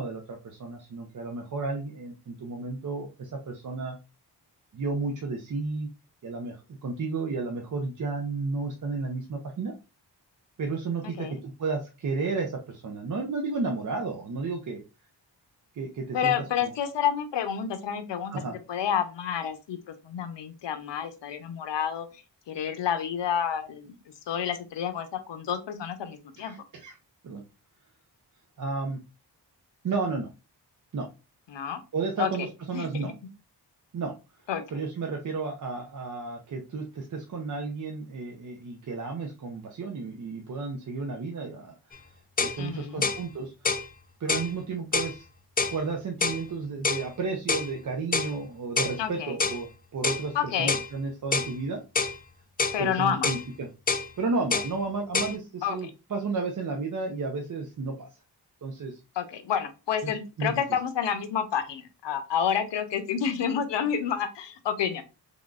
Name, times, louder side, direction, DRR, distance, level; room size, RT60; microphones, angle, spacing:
voice 1, 0.0-3.9 4.7-5.9 6.2-9.7 10.6-14.8 15.7-16.3 16.6-16.7 18.3-18.5 26.4-26.9 27.2-27.4 28.6-29.0 29.8-30.3 30.9-31.1 31.9-33.1 33.9-34.1 34.7-41.7 42.4-43.7 44.2-45.2 45.7-51.8 52.8-53.7 54.2-58.1 58.6-59.0 60.0-60.6, right 4 dB, 45° right, 1 dB, 0.7 m, -32 dB
voice 2, 16.1-18.3 18.7-23.9 24.3-26.6 31.5-31.8 32.2-32.5 32.7-33.1 34.5-34.6 42.6-43.1 49.0-49.4 50.3-50.8 52.7-53.3 55.6-55.9 59.2-65.0, left 8 dB, 90° left, 9 dB, 0.7 m, -29 dB
sound 1, 41.9-42.0 42.4-42.6 43.0-43.2 43.6-43.9 44.3-44.5 44.9-45.1 45.6-45.8 46.2-46.4 46.8-47.1 47.5-47.7 48.1-48.3 48.8-49.0 49.4-49.6 50.0-50.2 50.7-50.9 51.3-51.5 52.0-52.2 52.6-52.8 53.2-53.4 53.9-54.1 54.5-54.7 55.1-55.4, left 4 dB, 25° left, 0.3 m, -26 dB
3.7 x 3.5 x 2.4 m, 0.29 s
wide cardioid pair, 135°, 41 cm